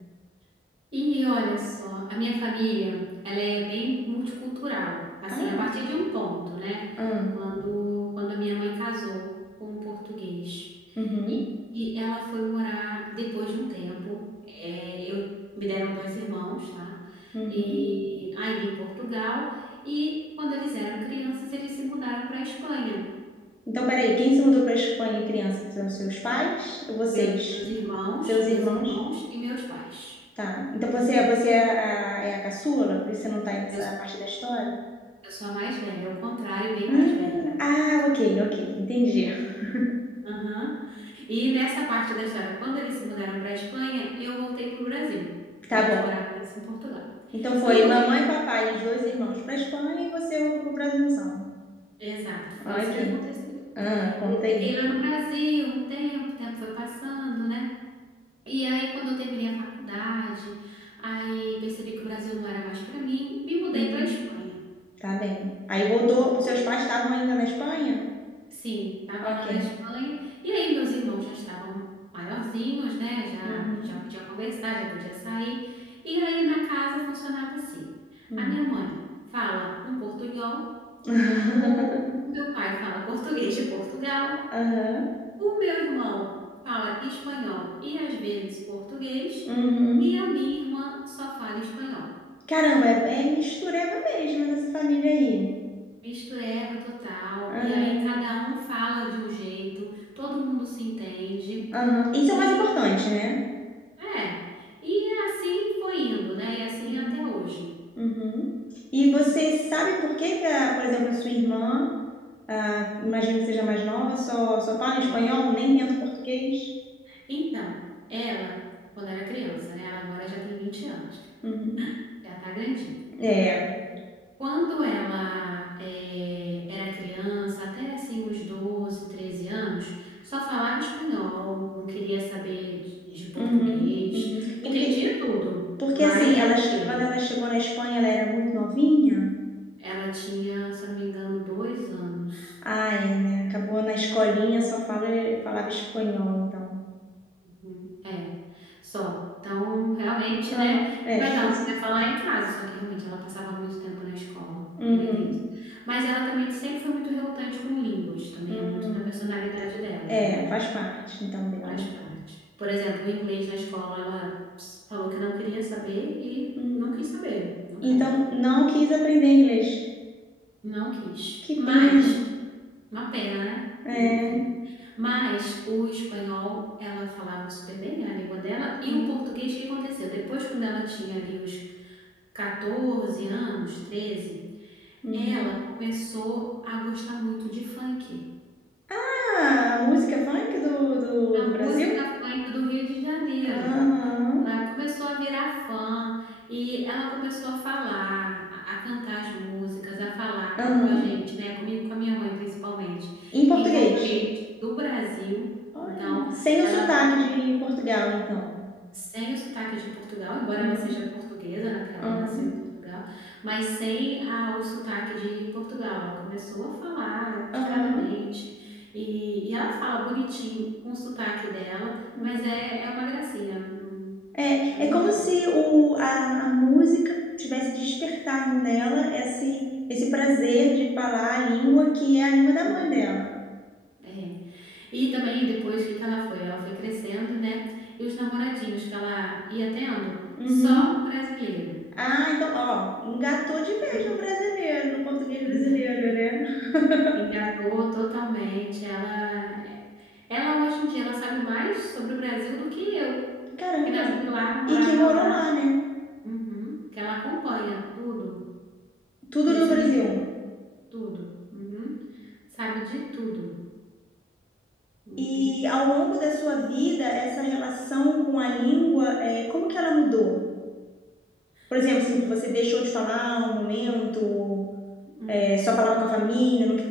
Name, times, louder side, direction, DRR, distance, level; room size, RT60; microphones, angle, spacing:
voice 1, 0.9-7.0 7.3-9.3 9.6-10.6 11.3-11.4 11.7-15.2 15.6-23.0 27.1-30.2 31.1-31.3 33.7-33.9 35.2-37.5 40.2-45.3 45.7-47.0 47.3-48.0 52.0-53.6 54.0-57.7 58.5-64.6 66.3-66.5 68.5-71.8 72.1-77.8 78.1-78.9 79.3-80.6 81.5-82.0 82.2-84.4 85.4-86.3 86.6-89.4 90.0-92.1 96.0-101.6 102.3-102.9 104.0-107.7 109.2-109.3 115.0-115.2 117.0-117.8 118.1-118.6 119.0-121.0 121.8-121.9 122.2-123.0 124.4-135.6 135.9-137.0 139.8-142.5 147.4-149.2 149.4-154.6 154.9-160.5 161.6-164.3 164.6-168.0 170.6-172.1 172.9-173.6 173.9-174.4 174.8-182.0 182.3-188.2 191.3-193.8 194.4-204.2 204.6-205.5 205.8-206.9 209.1-224.2 224.8-225.2 232.6-233.1 234.0-240.2 240.6-241.8 243.9-244.1 245.4-245.8 246.0-246.2 247.1-253.2 253.5-255.4 256.2-258.4 259.5-260.1 260.9-261.9 262.5-263.5 265.1-265.6 271.6-271.7 275.0-275.7, equal, 30° right, -5 dB, 0.7 m, -30 dB
voice 2, 5.3-5.7 7.0-7.4 11.0-11.4 17.3-17.8 23.7-27.6 28.3-29.0 30.4-34.8 36.9-39.9 45.7-46.1 47.3-51.5 52.7-53.2 53.8-54.7 63.7-64.1 65.0-68.0 69.2-69.7 73.4-73.9 78.3-78.5 81.0-82.0 84.5-85.1 89.5-90.0 92.5-95.5 97.5-98.1 101.7-103.4 106.8-107.1 108.0-108.4 108.9-111.9 112.5-116.7 121.4-121.8 123.2-123.6 133.4-134.9 135.8-139.3 142.4-146.8 150.5-151.3 154.8-155.3 158.5-159.3 160.1-161.9 166.6-166.9 167.8-169.8 171.5-172.2 173.8-174.4 178.9-179.1 180.5-180.7 185.0-185.5 188.9-192.0 193.5-194.5 200.6-201.0 203.3-204.1 205.7-208.6 210.5-210.9 212.0-212.5 217.5-218.1 222.2-222.5 224.3-229.6 229.9-233.3 240.4-240.8 242.0-247.1 253.6-254.2 254.7-255.8 259.2-260.2 265.2-270.4 271.7-274.6 275.3-276.8, left 1 dB, 10° left, -4 dB, 0.4 m, -24 dB
3.1 x 2.6 x 2.7 m, 1.4 s
head